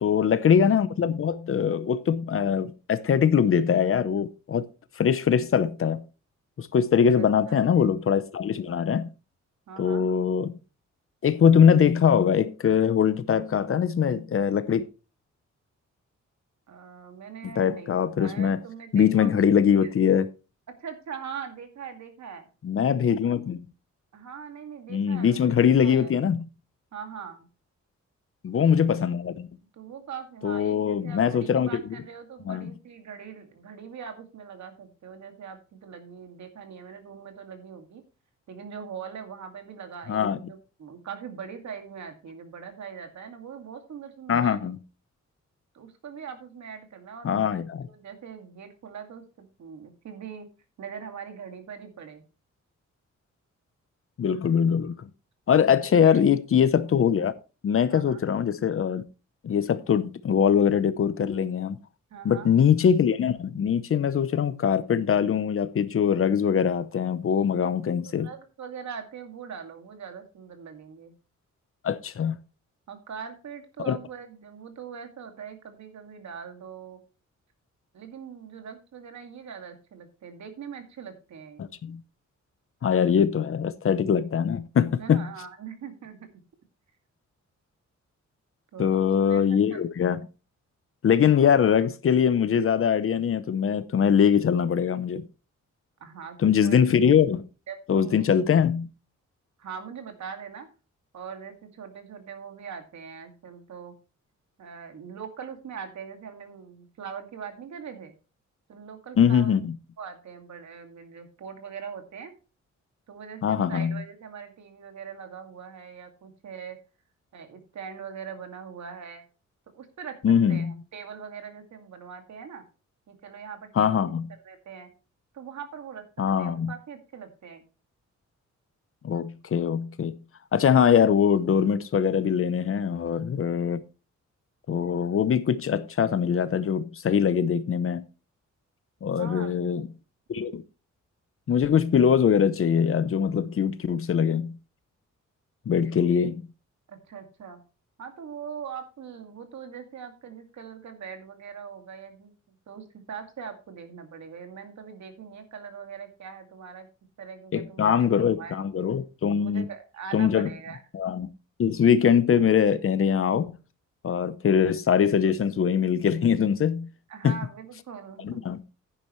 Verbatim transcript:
तो लकड़ी का ना मतलब बहुत अ, वो तो एस्थेटिक लुक देता है यार, वो बहुत फ्रेश फ्रेश सा लगता है। उसको इस तरीके से बनाते हैं ना वो लोग, थोड़ा स्टाइलिश बना रहे हैं। हाँ हाँ। तो एक वो तुमने देखा होगा, एक होल्डर टाइप का आता है ना इसमें, अ, लकड़ी अ, मैंने टाइप नहीं का, फिर देखा है, उसमें तुमने बीच देखा में हो घड़ी किसी लगी के? होती है। अच्छा अच्छा, हाँ देखा है देखा है। मैं भेजूंगा तुम। हाँ नहीं नहीं, देखा हम्म, है बीच में मैंने, घड़ी देखा लगी है। होती है ना, हाँ हाँ। वो मुझे पसंद आया था। तो वो काफी, हाँ, एक तो जैसे आप मैं घड़ी सोच की रहा हूँ कि बात कर रहे हो तो हाँ। बड़ी सी घड़ी, घड़ी भी आप उसमें लगा सकते हो। जैसे आपकी तो लगी, देखा नहीं है मैंने, रूम में तो लगी होगी, लेकिन जो हॉल है वहां पे भी लगा, एक हाँ जो काफी बड़ी साइज में आती है, जो बड़ा साइज आता है ना, वो भी बहुत सुंदर हाँ सुंदर हाँ। आती हाँ है। तो उसको भी आप उसमें ऐड करना, और हाँ हमें यार। जो जैसे गेट खोला तो उस- सीधी नजर हमारी घड़ी पर ही पड़े। बिल्कुल बिल्कुल बिल्कुल। और अच्छा यार, ये ये सब तो हो गया। मैं क्या हाँ हाँ। सोच रहा हूँ, जैसे अ, ये सब तो वॉल वगैरह डेकोर कर लेंगे हम। हाँ बट हाँ। नीचे के लिए ना, नीचे मैं सोच रहा हूँ कारपेट डालूं या फिर जो रग्स वगैरह आते हैं वो मंगाऊं कहीं से। रग्स वगैरह आते हैं वो डालो, वो ज्यादा सुंदर लगेंगे। अच्छा। हाँ कारपेट तो और अब वै- वो तो ऐसा होता है कभी कभी डाल दो, लेकिन जो रग्स वगैरह हैं, ये ज्यादा अच्छे लगते हैं, देखने में अच्छे लगते हैं ये। अच्छा। हाँ यार, ये तो है, एस्थेटिक लगता है हाँ ना। हाँ। तो उसमें तो ऐसा ये कर हो गया। सकते हैं। लेकिन यार रग्स के लिए मुझे ज्यादा आइडिया नहीं है, तो मैं तुम्हें लेके चलना पड़ेगा मुझे। हाँ तो तुम जिस कोई दिन फ्री हो जब, तो उस दिन चलते हैं। हाँ मुझे बता देना। और जैसे छोटे छोटे वो भी आते हैं आजकल तो, लोकल उसमें आते हैं, जैसे हमने फ्लावर की बात नहीं कर रहे थे, तो लोकल हम्म हम्म फ्लावर हम्म। वो आते हैं, बड़े जो पोट वगैरह होते हैं। तो वो जैसे हाँ हम हाँ हाँ। साइड वाइज, जैसे हमारे टीवी वगैरह लगा हुआ है या कुछ है, स्टैंड वगैरह बना हुआ है, तो उस पे रख हम्म सकते हैं। हम्म। टेबल वगैरह जैसे हम बनवाते हैं ना, कि चलो यहाँ पर हाँ टीवी हाँ फिक्स हाँ। कर देते हैं, तो वहां पर वो रख सकते हैं, वो हाँ। काफी अच्छे लगते हैं। Okay okay. अच्छा हाँ यार, वो डोरमेट्स वगैरह भी लेने हैं, और अ, तो वो भी कुछ अच्छा सा मिल जाता है जो सही लगे देखने में। और हाँ अ, मुझे कुछ पिलोज वगैरह चाहिए यार, जो मतलब क्यूट क्यूट से लगे बेड के लिए। अच्छा अच्छा। हाँ तो वो आप, वो तो जैसे आपका जिस कलर का बेड वगैरह होगा या जिस, तो उस हिसाब से आपको देखना पड़ेगा। ये मैंने तो अभी देखी नहीं है कलर वगैरह क्या है तुम्हारा, किस तरह के क्या एक तुमने काम बेड करो, एक बनवाए। काम करो तुम अब मुझे ग- आना तुम जब पड़ेगा। हाँ, इस वीकेंड पे मेरे मेरे यहाँ आओ, और फिर सारी सजेशंस वही मिल के लेंगे तुमसे। हाँ है बिल्कुल। ना?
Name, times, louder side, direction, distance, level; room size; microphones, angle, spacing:
voice 1, 0.0-4.7 5.0-6.0 6.6-9.1 9.8-10.5 11.2-14.9 17.4-18.6 18.9-20.3 22.6-23.6 24.9-26.4 28.4-29.5 30.4-32.0 32.5-32.7 40.1-40.4 44.3-44.8 47.2-47.9 54.2-55.1 55.5-57.3 57.6-59.0 59.4-61.8 62.2-68.3 71.8-72.4 73.9-74.0 81.6-82.0 82.8-85.3 88.8-90.2 91.0-95.3 96.4-97.4 97.9-98.9 109.2-109.7 113.4-114.0 120.2-120.7 123.8-124.3 126.2-126.7 129.0-130.2 130.5-133.8 134.7-138.0 139.0-139.9 140.3-140.6 141.5-144.5 145.7-146.4 157.5-159.6 160.1-160.5 160.9-161.3 161.6-163.5 164.0-166.9 167.2-167.4 168.2-168.6, left 7 dB, 50° left, 0.7 m, -22 dB
voice 2, 7.1-7.6 9.7-10.1 16.7-19.3 19.8-19.9 20.8-22.5 24.1-25.5 25.8-26.1 26.9-27.5 29.7-38.0 38.5-44.7 45.7-47.5 47.8-50.5 50.8-52.2 55.6-56.1 57.9-58.2 62.1-62.5 67.9-71.1 72.9-77.0 77.9-81.8 85.0-86.3 88.7-89.8 96.0-96.8 97.7-98.3 99.6-100.7 101.1-103.9 104.6-108.2 108.7-109.6 110.0-112.3 113.1-116.8 117.3-119.2 119.7-122.6 123.1-124.0 124.4-124.9 125.3-127.6 139.0-139.5 146.9-147.6 148.0-156.9 157.2-158.6 159.4-160.8 167.1-168.4, right 7 dB, 70° right, 2.2 m, -41 dB
10.0 x 10.0 x 3.1 m
wide cardioid pair, 160°, 29 cm